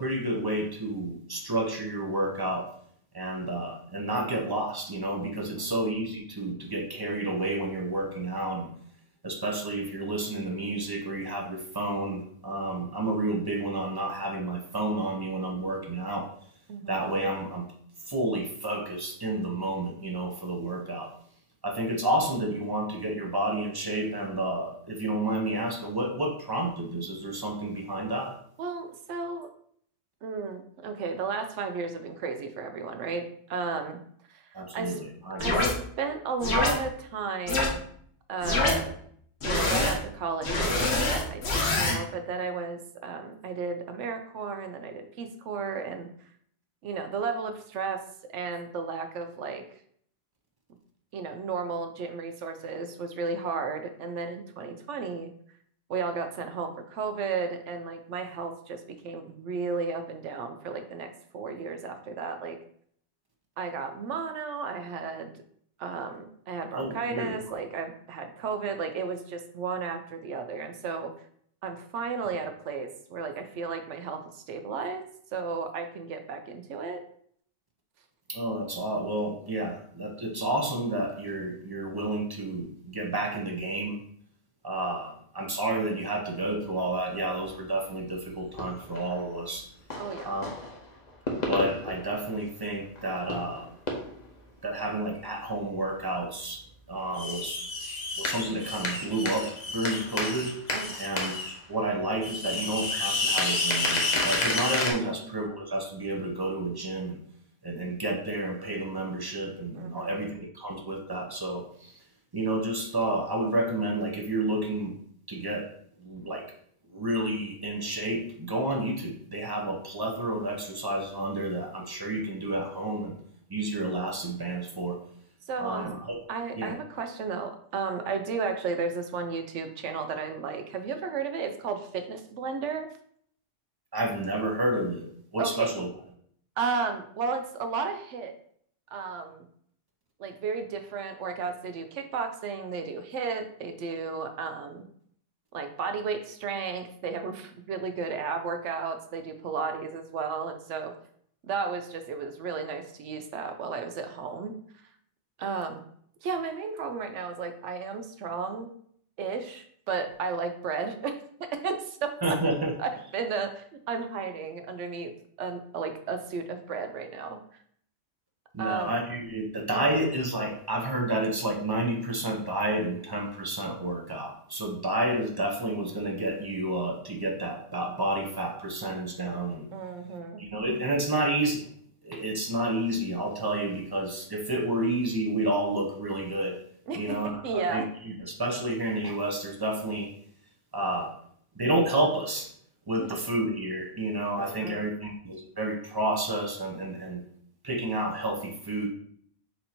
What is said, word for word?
pretty good way to structure your workout and uh, and not get lost, you know, because it's so easy to, to get carried away when you're working out, especially if you're listening to music or you have your phone. Um, I'm a real big one on not having my phone on me when I'm working out. Mm-hmm. That way I'm, I'm fully focused in the moment, you know, for the workout. I think it's awesome that you want to get your body in shape, and uh, if you don't mind me asking, what, what prompted this? Is there something behind that? Well, so, mm, okay, the last five years have been crazy for everyone, right? Um, Absolutely. I, I spent a lot of time uh, you know, right after college, I did, you know, but then I was, um, I did AmeriCorps, and then I did Peace Corps, and, you know, the level of stress and the lack of, like, you know, normal gym resources was really hard. And then in twenty twenty, we all got sent home for COVID, and like my health just became really up and down for like the next four years after that. Like I got mono, I had, um, I had bronchitis, oh, like I had COVID, like it was just one after the other. And so I'm finally at a place where like, I feel like my health is stabilized, so I can get back into it. Oh, that's all. Well, yeah, that, it's awesome that you're you're willing to get back in the game. Uh, I'm sorry that you had to go through all that. Yeah, those were definitely difficult times for all of us. Oh yeah. Um, but I definitely think that uh, that having like at-home workouts uh, was was something that kind of blew up during COVID. And what I like is that you don't have to have a gym. Like, not everyone has privilege has to be able to go to a gym and then get there and pay the membership and, and all, everything that comes with that. So, you know, just uh, I would recommend, like, if you're looking to get like really in shape, go on YouTube. They have a plethora of exercises on there that I'm sure you can do at home and use your elastic bands for. So um, I, yeah. I have a question though. Um, I do actually, there's this one YouTube channel that I like. Have you ever heard of it? It's called Fitness Blender. I've never heard of it. What's okay. special? Um, well, it's a lot of HIIT, um, like very different workouts. They do kickboxing, they do HIIT, they do, um, like body weight strength. They have really good ab workouts. They do Pilates as well. And so that was just, it was really nice to use that while I was at home. Um, yeah, my main problem right now is like, I am strong-ish, but I like bread. And so I've been a, I'm hiding underneath a, like a suit of bread right now. No, um, I, the diet is like, I've heard that it's like ninety percent diet and ten percent workout. So diet is definitely what's going to get you uh, to get that, that body fat percentage down. And, mm-hmm. you know, it, and it's not easy. It's not easy, I'll tell you, because if it were easy, we'd all look really good. You know, yeah. Especially here in the U S, there's definitely, uh, they don't help us with the food here. You know, I think everything is very processed, and, and, and picking out healthy food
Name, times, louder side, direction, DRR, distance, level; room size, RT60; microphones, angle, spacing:
voice 1, 0.0-2.7 3.1-8.7 9.2-16.3 16.9-17.6 18.1-21.1 21.6-28.3 34.5-35.6 66.7-67.3 78.3-84.0 84.6-89.7 90.2-90.5 91.5-93.7 94.6-96.6 96.9-97.6 98.2-100.5 101.0-101.3 101.7-107.2 107.6-111.9 112.3-114.9 115.3-115.7 116.0-116.5 116.9-123.1 123.5-125.0 125.6-126.2 126.5-126.8 133.9-135.9 162.2-162.7 168.5-179.7 180.4-181.7 182.0-186.6 187.0-190.1 190.7-191.1 191.5-192.5 192.9-197.2 197.6-198.9, right 1 dB, 25° right, 1 dB, 0.5 m, -30 dB
voice 2, 28.6-29.5 30.2-34.0 34.3-35.0 35.4-35.6 36.0-37.8 38.3-39.0 39.4-46.1 46.8-48.0 48.3-49.6 51.1-55.3 55.9-62.6 63.6-65.3 65.8-71.1 71.6-75.1 75.3-77.0 90.0-90.3 100.7-101.0 104.9-105.3 109.7-110.3 125.5-126.0 126.3-132.9 135.4-135.7 136.6-138.4 138.9-139.5 140.2-144.8 145.5-150.9 151.4-154.5 155.4-155.8 156.2-158.7 159.2-161.1 161.5-162.4 162.8-165.1 165.4-167.6 168.6-168.9 179.7-180.4 186.9-187.9 194.4-194.9, right 5 dB, 80° right, 7 dB, 0.9 m, -33 dB
sound 1, 35.4-35.7 36.4-36.7 37.5-37.7 38.4-38.7 39.4-39.9 40.4-42.0, left 2 dB, 65° left, 1.2 m, -25 dB
sound 2, 86.8-86.9 87.4-87.5 88.6-89.2 89.9-90.8 91.1-92.3 92.7-92.8 93.0-93.6 93.9-94.3 95.9-96.0 97.1-101.6 101.9-102.0 102.2-104.9, left 2 dB, 40° left, 0.8 m, -30 dB
4.4 x 2.6 x 4.2 m, 0.62 s
omnidirectional pair, 1.2 m